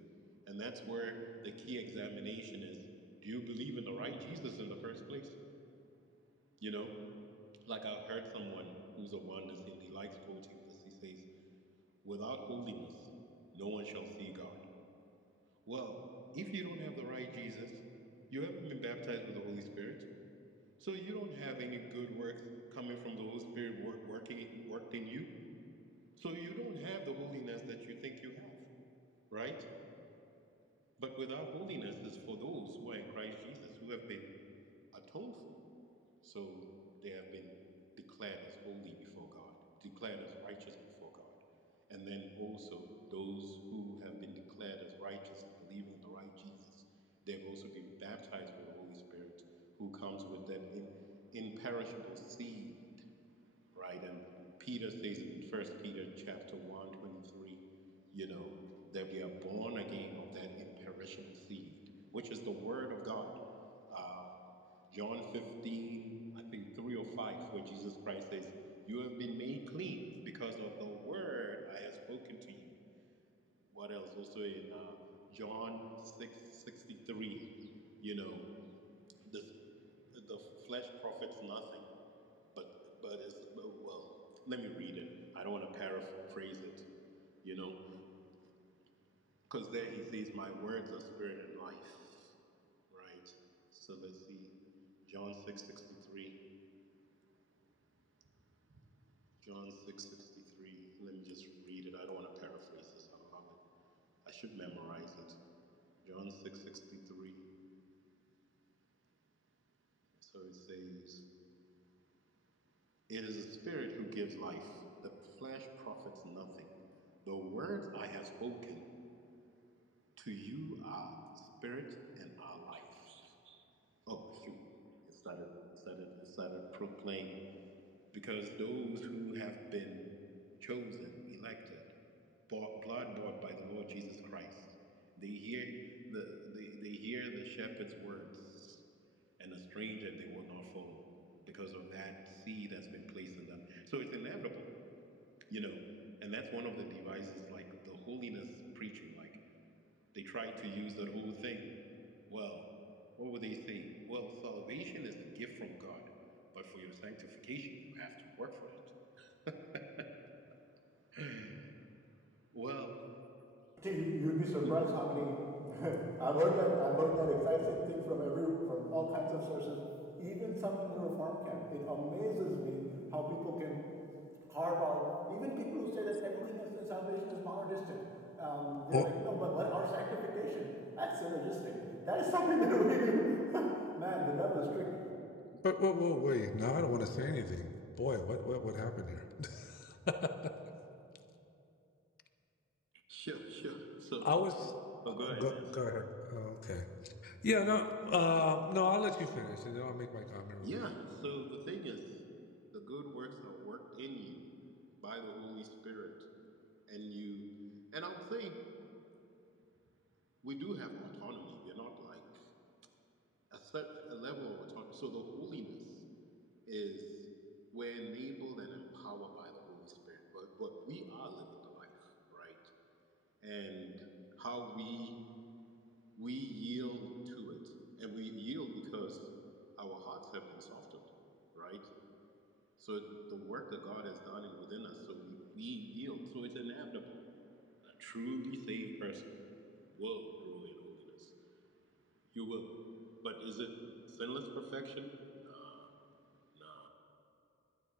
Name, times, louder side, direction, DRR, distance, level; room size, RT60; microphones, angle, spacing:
voice 1, 0.5-1.2 1.4-2.8 3.2-5.3 6.6-6.9 7.6-8.7 9.0-11.2 12.0-13.1 13.5-14.6 15.7-16.0 16.3-17.8 18.3-20.0 20.8-22.4 22.7-25.3 26.2-28.5 29.3-29.5 31.0-34.3 34.9-35.5 36.2-36.6 37.0-37.5 38.1-39.6 39.8-40.8 41.0-41.3 41.9-42.9 43.1-46.8 47.2-49.3 49.8-50.9 51.3-52.8 53.7-54.3 54.6-57.6 58.1-58.5 58.9-61.8 62.1-63.3 63.9-64.3 64.9-68.5 68.8-70.0 70.3-72.7 73.7-75.0 75.3-78.5 79.2-81.9 82.5-82.7 83.0-84.1 84.5-86.8 87.4-88.0 89.5-92.3 92.9-93.4 93.7-94.5 95.0-96.3 99.4-103.5 104.3-105.4 106.0-107.4 110.2-111.2 113.1-116.7 117.2-118.9 120.2-121.8 122.2-123.6 124.1-124.6 125.1-125.5 125.8-127.3 128.1-130.0 130.6-131.8 132.5-134.7 135.2-138.8 139.4-141.0 141.5-144.6 145.5-145.8 146.2-149.3 150.1-151.7 152.3-152.6 153.2-156.0 156.5-158.8 159.2-159.5 161.1-161.7 162.5-163.0 164.6-164.9 193.1-194.3 195.0-195.6 200.3-202.2 202.7-204.4 205.0-206.1 206.9-207.4 207.9-208.5 210.4-212.5 213.5-216.0 216.7-217.2 217.7-222.6 223.4-224.1 224.4-225.1 226.2-229.3 229.8-231.0 231.5-231.8 232.8-237.2 237.8-239.3 239.9-241.3 242.3-242.7 243.2-243.7 244.1-245.9 246.5-246.9, right 2 dB, 85° right, 6 dB, 0.9 m, -45 dB
voice 2, 163.8-169.9 170.2-172.9 173.1-173.8 174.5-178.0 178.4-180.7 181.0-181.7 182.0-185.0, equal, 15° right, -3 dB, 2.0 m, -35 dB
voice 3, 185.6-187.7 188.0-190.0 194.2-194.5 195.4-200.7, left 3 dB, 50° left, 9 dB, 0.5 m, -34 dB
20.5 x 9.8 x 3.7 m, 2.7 s
head